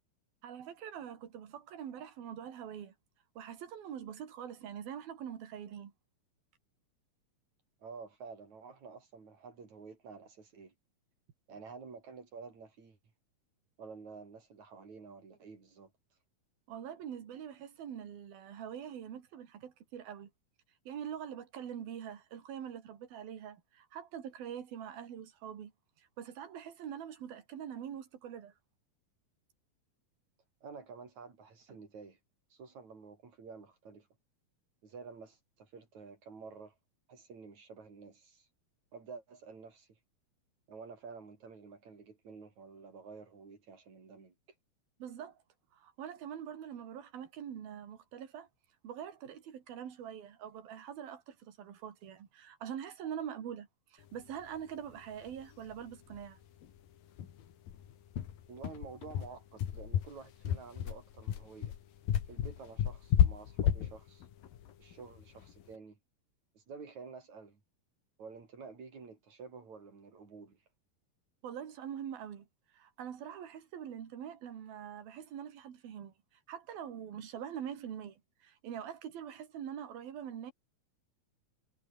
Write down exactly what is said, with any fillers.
على فكرة أنا كنت بفكر امبارح في موضوع الهوية، وحسيت انه مش بسيط خالص، يعني زي ما احنا كنا متخيلين. اه فعلا، هو احنا اصلا بنحدد هويتنا على اساس ايه؟ يعني هل المكان اللي اتولدنا فيه، ولا ال- الناس اللي حوالينا، ولا ايه بالظبط؟ والله بالنسبة لي بحس ان الهوية هي ميكس بين حاجات كتير قوي. يعني اللغة اللي بتكلم بيها، القيم اللي اتربيت عليها، حتى ذكرياتي مع اهلي وصحابي. بس ساعات بحس ان انا مش متأكدة انا مين وسط كل ده. انا كمان ساعات بحس اني تايه، خصوصا لما بكون في بيئة مختلفة، زي لما سافرت كم مرة بحس اني مش شبه الناس، وابدا اسال نفسي هو انا فعلا منتمي للمكان اللي جيت منه، ولا بغير هويتي عشان اندمج؟ بالظبط. وانا كمان برضو لما بروح اماكن مختلفة بغير طريقتي في الكلام شوية، او ببقى حذرة اكتر في تصرفاتي، يعني عشان احس ان انا مقبولة. بس هل انا كده ببقى حقيقية ولا بلبس قناع؟ والله الموضوع معقد، لان كل واحد فينا عنده اكتر من هوية. في البيت انا شخص، ومع اصحابي شخص، في الشغل شخص تاني. بس ده بيخليني اسال، هو الانتماء بيجي من التشابه ولا من القبول؟ والله ده سؤال مهم قوي. انا صراحة بحس بالانتماء لما بحس ان انا في حد فاهمني، حتى لو مش شبهنا مية في المية. يعني اوقات كتير بحس ان انا قريبة من الناس.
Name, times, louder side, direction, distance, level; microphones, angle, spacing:
voice 1, 0.4-2.9 3.4-5.9 16.7-20.3 20.9-25.7 26.0-28.5 45.0-45.4 45.7-48.5 48.8-56.4 71.4-72.5 72.7-76.1 76.5-80.5, right 9 dB, 85° right, 4.4 m, -44 dB
voice 2, 7.8-10.7 11.5-13.0 13.8-15.9 30.6-32.2 32.5-34.1 34.8-36.8 37.1-38.5 38.9-40.0 40.7-44.3 58.5-61.8 62.3-64.3 64.8-66.0 66.5-67.6 68.2-70.6, right 5 dB, 50° right, 6.4 m, -50 dB
sound 1, 55.3-55.4 55.7-55.8 56.1-56.3 56.6-56.7 57.2-65.6, left 10 dB, 75° left, 3.7 m, -32 dB
omnidirectional pair, 4.1 m